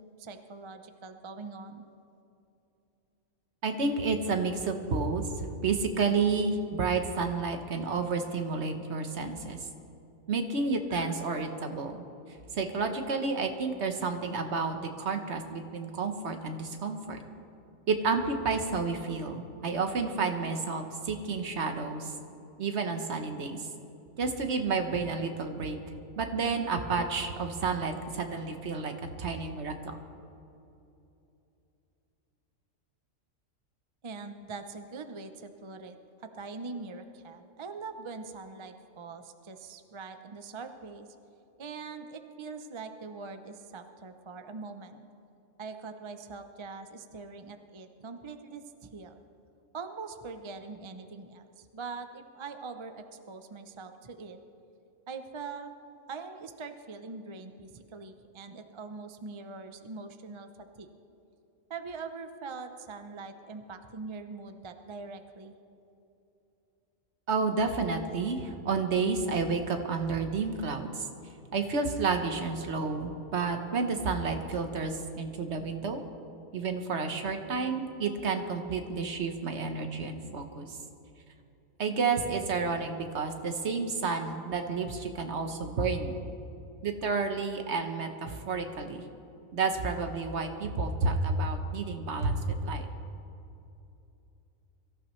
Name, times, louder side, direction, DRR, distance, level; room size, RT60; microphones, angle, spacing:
voice 1, 0.0-1.9 34.0-41.1 41.6-45.0 45.6-49.2 49.7-54.4 55.1-55.7 56.1-60.9 61.7-65.5, right 4 dB, 35° right, 7 dB, 0.5 m, -43 dB
voice 2, 3.6-9.6 10.3-12.0 12.5-17.2 17.9-22.1 22.6-23.6 24.2-25.8 26.2-30.0 67.3-71.0 71.5-76.0 76.5-80.8 81.8-86.2 86.8-89.0 89.5-92.9, right 4 dB, 55° right, 6 dB, 1.2 m, -30 dB
23.0 x 14.5 x 3.2 m, 2.8 s
omnidirectional pair, 1.4 m